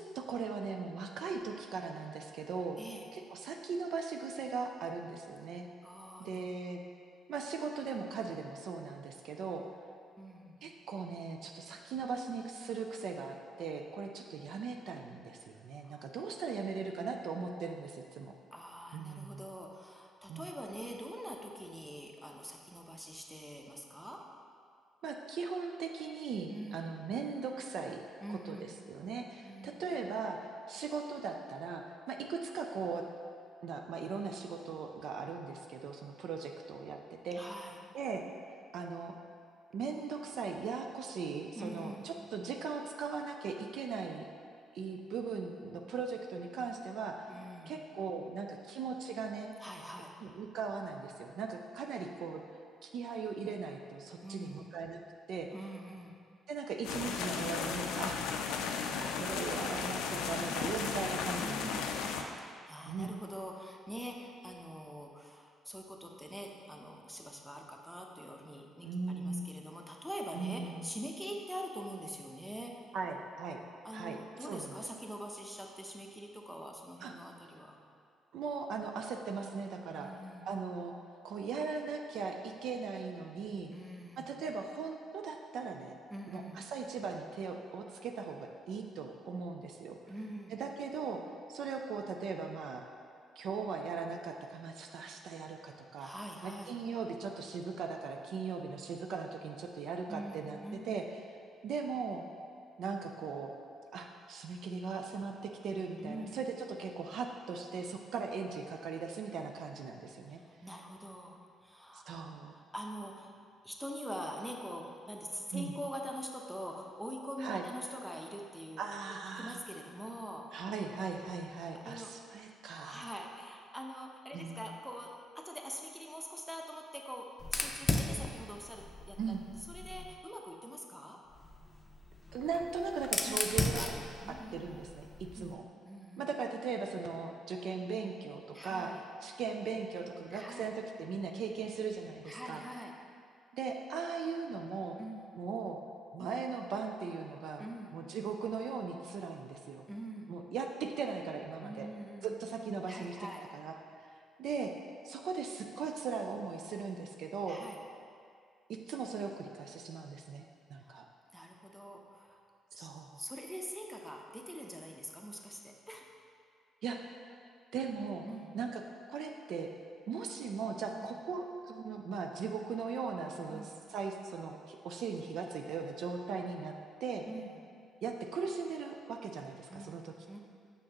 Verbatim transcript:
とこれはね、もう若い時からなんですけど、ええ。結構先延ばし癖があるんですよね。ああ。で、ま、仕事でも家事でもそうなんですけど、うん。結構ね、ちょっと先延ばしにする癖があって、これちょっとやめたいんですよね。なんかどうしたらやめれるかなと思ってるんです、いつも。うああ、なるほん。ど。うん。例えばね、どんな時にあの先延ばししてますか？ま、基本的に、あうん。の、めんどくさいうんことですようん。ね。うん。例えば、仕事だったら、ま、いくつかこう、なま、いろんな仕事があるんですけど、そのプロジェクトをやってて。はい。で、あの、めんどくさい、ややこしい、うその、ちょっん。と時間を使わなきゃいけないい部分のプロジェクトに関しては、うん。結構なんか気持ちがね、はいはい。向かわないんですよ。なんかかなりこう、気合を入れないとそっちに向かえなくて、うん。うんうん。で、なんかいちにちの終わりに、あ、これ終わらなきゃダメだよみたいな感じなんですよ。ああ、なるほうん。ど。ね、あの、そういうことってね、あの、しばしばあるかなというようにうーね、ありますけれん。ども、例えばうね、ん。締め切りってあると思うんですよね。はいはいはい、あの、どうですか？そうなんです。先延ばししちゃって締め切りとかは、その辺のあたりは。もう、あの、焦ってますね、だかうんうら。あん。の、こうやらなきゃいけないのうに、ま、ん。例えばほんとだったらね、うんうもう朝ん。一番に手ををつけた方がいいと思うんですよ。うえ、だん。けど、それをこう例えば、まあ、今日はやらなかったか、ま、ちょっと明日やるかとか、はいま、はい。金曜日ちょっと静かだから、金曜日の静かな時にちょっとやるうんかってなってうん。て、でも、なんかこう、あ、締め切りが迫ってきてるみたいな、それうん。でちょっと結構ハッとして、そっからエンジンかかり出すみたいな感じなんですよね。なるほど。そう。あの、人にはね、こう、なんです、先行うん。型の人と追い込みはい。型の人がいるっていう風に聞きますけれどあも、あ、はいはいはいはい。あ、あのそれか。はい。あの、あれですか、うん。こう、後で、あ、締め切りもう少しだと思って、こう、集中してね、先ほどおっしゃるやった、うん。それでうまくいってますか？なんとなくなんか帳尻は合ってるんですね、いつも。うん。うん。ま、だから例えばその、受験勉強とはい。か、試験勉強とか学生はい。の時ってみんな経験するじゃないですはいか。はい。で、ああいうのも、うん。もう前の晩っていうのが、もううん。地獄のように辛いんですよ。うん。もうやってきてないから、今まうんうんで。ずっとうん。先延ばしにしてきはいはい。たから。で、そこですっごい辛い思いするんですけど、はい。いっつもそれを繰り返してしまうんですね、なんか。なるほど。そそれで成果が出てるんじゃないですか？もしかして。いや、でも、うん。なんかこれって、もしも、じゃあ、こうん。こ、その、まあ、地獄のようなその、うん。さいその、ひお尻に火がついたような状態になっうん。て、やって苦しんでるわけじゃないですか、そのうん。時。うん。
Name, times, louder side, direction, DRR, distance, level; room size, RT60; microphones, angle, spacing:
voice 1, 0.0-2.8 3.1-5.7 6.2-6.8 7.3-9.6 10.6-18.3 18.9-19.4 20.3-20.4 25.0-28.0 28.5-33.0 33.6-37.4 37.9-38.2 38.7-39.1 39.7-44.3 44.7-47.1 47.7-49.5 50.2-52.4 52.8-55.0 55.3-55.5 56.5-58.2 59.0-61.8 62.1-62.2 62.9-63.1 68.8-69.5 70.3-70.9 72.9-73.6 73.9-74.7 77.0-77.1 78.3-80.1 80.5-80.9 81.2-83.7 84.2-85.9 86.3-90.0 90.5-91.2 91.5-92.8 93.4-96.1 96.4-100.6 100.8-101.0 101.6-102.2 102.8-103.5 103.9-110.4 111.9-112.5 115.5-115.7 117.4-117.7 118.8-119.6 120.5-123.1 124.3-124.7 129.2-129.4 132.3-133.9 134.5-135.1 135.3-135.6 136.2-138.9 139.2-142.6 143.5-145.0 145.3-145.8 146.1-147.7 147.9-149.9 150.3-151.9 152.2-153.2 153.5-153.7 154.4-154.7 155.0-157.6 158.7-161.1 162.8-163.2 166.8-167.0 167.7-168.3 168.5-168.8 169.1-169.7 170.1-176.7 177.0-177.2 178.0-180.1, right 5 dB, 70° right, 3 dB, 0.4 m, -39 dB
voice 2, 2.8-3.1 5.8-6.5 10.2-10.7 15.8-16.0 18.5-24.3 26.5-26.9 28.2-28.7 29.4-29.9 37.3-37.8 41.5-42.1 47.3-47.8 49.6-50.1 54.2-54.9 55.5-56.2 61.4-61.9 62.4-72.8 73.8-77.8 79.9-80.5 83.7-84.4 86.1-86.6 90.1-90.6 96.0-96.7 100.1-101.0 106.0-106.4 110.3-112.1 112.7-113.3 113.6-120.6 121.7-122.2 122.8-129.3 129.7-131.2 132.3-132.4 133.2-133.4 134.2-134.6 135.3-136.3 138.5-139.0 140.3-140.7 142.2-143.0 145.0-145.3 147.6-148.0 149.9-150.3 151.6-152.5 152.9-153.5 157.5-157.8 160.8-161.0 161.3-162.4 162.7-162.9 163.1-166.1 168.2-168.6 170.9-171.2 173.4-173.8 177.3-177.6 179.7-180.4, equal, 5° right, 1 dB, 0.8 m, -45 dB
sound 1, 56.8-62.2, left 6 dB, 80° left, 0.4 m, -35 dB
Fire, 127.4-130.2 131.3-135.5, left 2 dB, 30° left, 0.5 m, -37 dB
6.3 x 5.1 x 2.9 m, 2.2 s
supercardioid pair, 55°, 0 cm